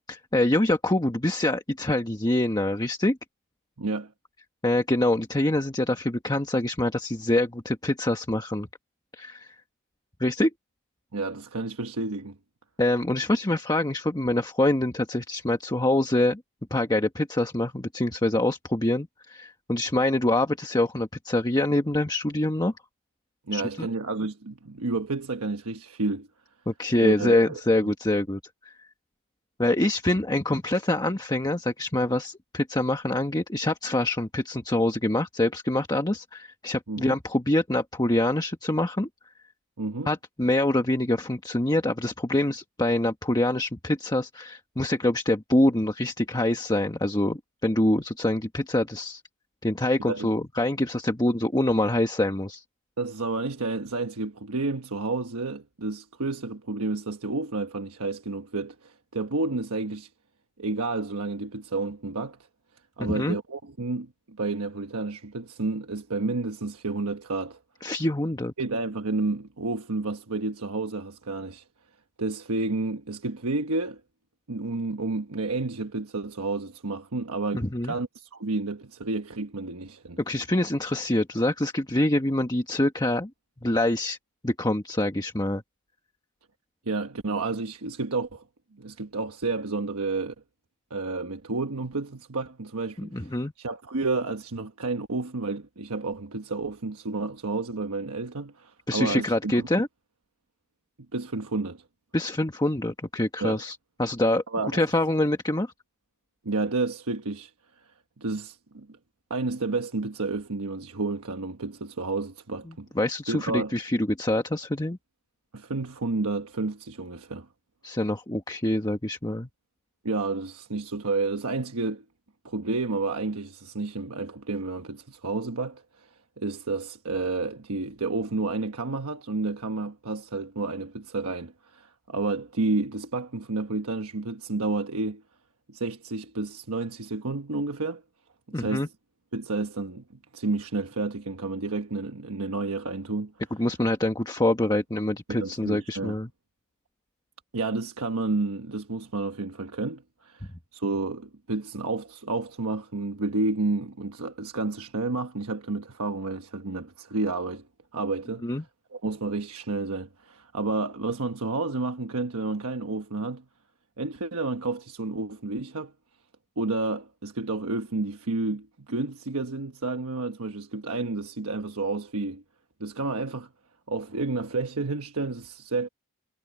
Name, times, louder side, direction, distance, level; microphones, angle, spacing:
voice 1, 0.1-3.2 4.6-8.7 9.1-9.5 10.2-10.5 12.8-16.4 16.7-22.7 23.5-23.9 26.7-28.4 28.6-28.7 29.6-39.1 40.1-49.2 49.6-52.6 63.0-63.4 67.8-68.5 77.5-77.9 80.2-83.3 83.6-84.2 84.4-85.6 93.0-93.5 98.9-99.9 102.1-105.7 112.9-115.0 117.8-119.5 138.5-138.9 143.6-146.3 158.4-158.6, left 1 dB, 20° left, 1.4 m, -25 dB
voice 2, 3.8-4.1 11.1-12.4 23.5-26.3 27.0-27.9 36.9-37.2 39.8-40.1 50.0-50.3 53.0-60.1 60.6-62.4 63.0-67.6 68.6-71.6 72.2-74.0 74.5-80.2 86.9-88.4 88.8-90.3 90.9-99.7 101.1-101.8 103.4-103.6 104.5-104.8 106.4-107.5 108.2-108.9 109.3-112.9 113.3-113.7 115.5-117.5 120.0-122.0 122.4-126.1 126.4-135.2 135.7-138.0 138.5-138.9 139.3-140.0 140.3-143.3 145.3-146.1 147.5-157.7 157.9-158.4 158.9-163.4 164.0-165.9 166.6-172.4 172.8-173.5 173.9-175.9, right 3 dB, 75° right, 1.2 m, -30 dB
head